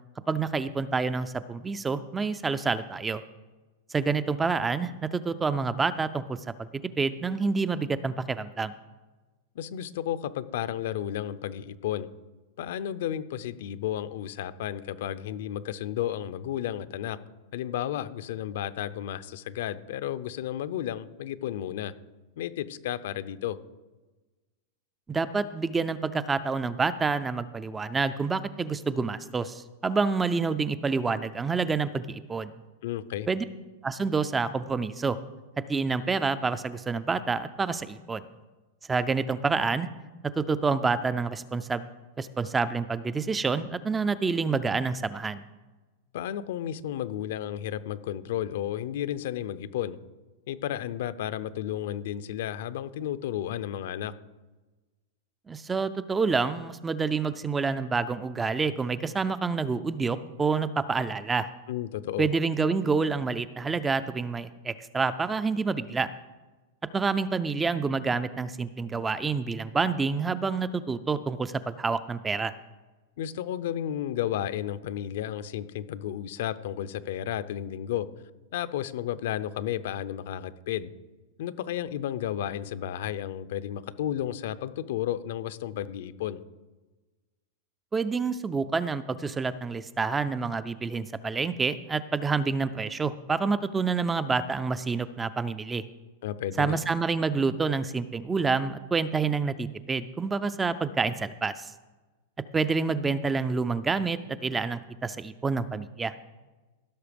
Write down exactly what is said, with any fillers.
Kapag nakaipon tayo ng ten piso, may salo-salo tayo. Sa ganitong paraan, natututo ang mga bata tungkol sa pagtitipid nang hindi mabigat ang pakiramdam. Mas gusto ko kapag parang laro lang ang pag-iipon. Paano gawing positibo ang usapan kapag hindi magkasundo ang magulang at anak? Halimbawa, gusto ng bata gumastos agad pero gusto ng magulang mag-ipon muna. May tips ka para dito? Dapat bigyan ng pagkakataon ng bata na magpaliwanag kung bakit niya gusto gumastos, habang malinaw ding ipaliwanag ang halaga ng pag-iipon. Hmm, okay. Pwede kasundo sa kompromiso, hatiin ng pera para sa gusto ng bata at para sa ipon. Sa ganitong paraan, natututo ang bata ng responsab responsableng pagdedesisyon at nananatiling magaan ang samahan. Paano kung mismong magulang ang hirap mag-control o hindi rin sanay mag-ipon? May paraan ba para matulungan din sila habang tinuturuan ng mga anak? Sa totoo lang, mas madali magsimula ng bagong ugali kung may kasama kang naguudyok o nagpapaalala. Hmm, Pwede totoo. rin gawing goal ang maliit na halaga tuwing may extra para hindi mabigla. At maraming pamilya ang gumagamit ng simpleng gawain bilang bonding habang natututo tungkol sa paghawak ng pera. Gusto ko gawing gawain ng pamilya ang simpleng pag-uusap tungkol sa pera tuwing linggo. Tapos magpaplano kami paano makakatipid. Ano pa kayang ibang gawain sa bahay ang pwedeng makatulong sa pagtuturo ng wastong pag-iipon? Pwedeng subukan ang pagsusulat ng listahan ng mga bibilhin sa palengke at paghahambing ng presyo para matutunan ng mga bata ang masinop na pamimili. Ah, pwede nga. Sama-sama ring magluto ng simpleng ulam at kwentahin ang natitipid kumpara sa pagkain sa labas. At pwede ring magbenta lang lumang gamit at ilaan ang kita sa ipon ng pamilya.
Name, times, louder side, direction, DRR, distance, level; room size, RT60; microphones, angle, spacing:
voice 1, 0.3-3.2 3.9-6.7 7.0-8.7 25.1-32.5 33.3-33.4 33.8-35.2 35.6-38.2 38.9-39.9 40.2-41.8 42.2-45.4 55.5-61.5 62.2-66.1 66.9-72.5 87.9-95.8 96.6-101.7 102.5-106.1, right 4 dB, 10° right, 14 dB, 0.3 m, -28 dB
voice 2, 9.6-12.1 12.6-17.2 17.5-21.9 22.4-23.6 32.8-33.3 46.1-50.0 50.5-54.1 61.7-62.3 73.2-78.1 78.5-80.9 81.4-86.4 96.2-96.8, left 11 dB, 60° left, 15 dB, 0.6 m, -32 dB
15.5 x 6.7 x 5.2 m, 1.2 s
supercardioid pair, 170°, 0 cm